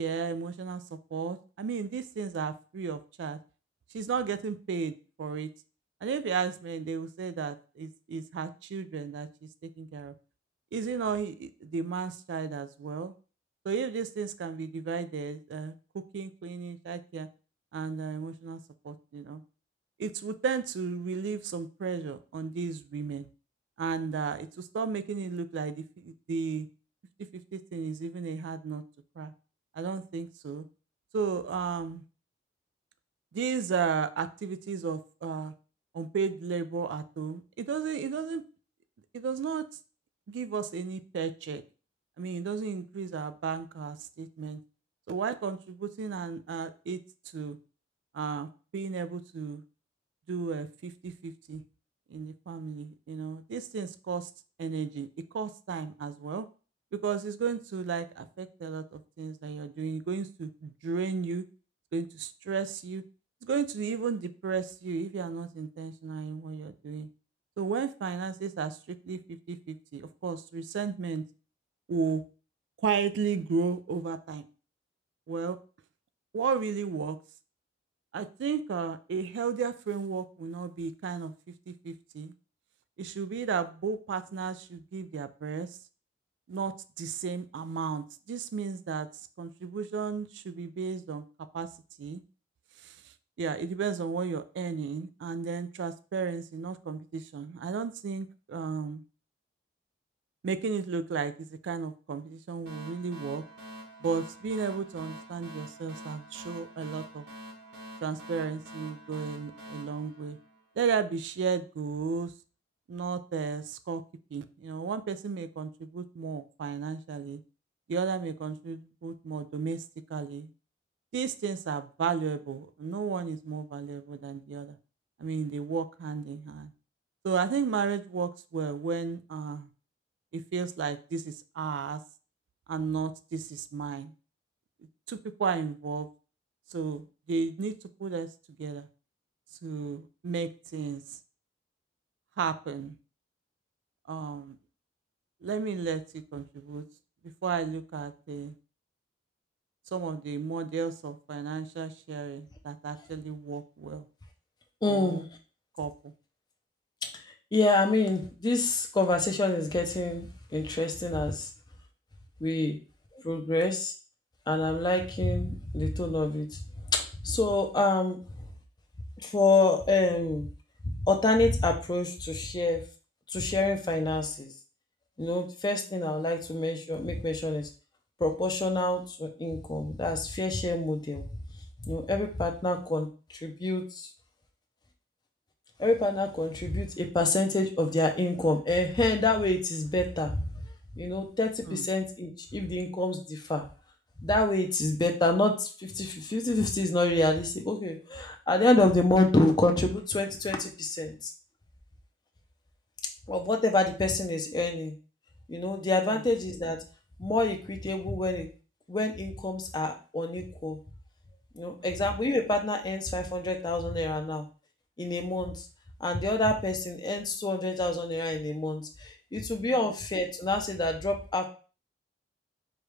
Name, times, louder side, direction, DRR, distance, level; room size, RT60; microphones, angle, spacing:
voice 1, 0.0-3.4 3.9-5.5 6.0-10.1 10.7-13.1 13.6-17.3 17.7-18.6 18.8-19.4 20.0-23.3 23.8-26.7 27.3-28.8 29.2-29.3 29.7-30.7 31.1-32.0 33.3-35.5 35.9-38.4 39.1-39.7 40.3-41.6 42.2-44.6 45.1-47.0 47.3-47.6 48.1-49.6 50.3-51.6 52.1-54.3 54.6-55.1 55.3-56.5 56.9-61.4 61.9-63.0 63.4-67.1 67.6-71.2 71.9-72.2 72.8-74.4 75.3-75.6 76.3-77.2 78.1-81.3 81.7-82.3 83.0-85.8 86.5-89.1 89.4-91.2 91.5-91.7 92.0-92.2 92.8-93.0 93.4-99.0 100.4-103.4 104.0-107.3 108.0-110.4 110.8-112.3 112.9-114.0 114.3-117.4 117.9-119.8 120.1-120.5 121.1-124.8 125.2-126.7 127.2-129.7 130.3-132.0 132.7-134.1 135.1-136.1 136.7-137.7 138.0-138.3 138.6-138.9 139.6-141.0 142.4-143.0 144.1-144.6 145.4-146.8 147.4-148.5 149.9-154.1 154.9-155.2 155.8-156.1 162.6-162.7 191.7-191.9 206.1-206.2 211.9-212.0, right 5 dB, 90° right, 13 dB, 0.3 m, -34 dB
sound 1, 102.7-111.0, right 1 dB, 65° right, 1.1 m, -46 dB
voice 2, 154.8-155.3 157.0-157.2 157.5-160.3 160.5-161.5 162.4-162.8 163.2-163.9 164.5-166.6 166.9-168.2 169.2-170.5 170.8-172.8 173.3-174.5 175.2-177.7 178.2-181.3 181.8-183.1 183.4-184.1 185.8-190.4 190.9-193.6 194.2-201.3 203.3-205.0 205.5-206.8 207.2-208.5 208.9-210.8 211.5-214.4 215.0-215.6 216.0-221.4, left 2 dB, 25° left, 4 dB, 0.5 m, -27 dB
4.8 x 2.3 x 3.1 m, 0.36 s
head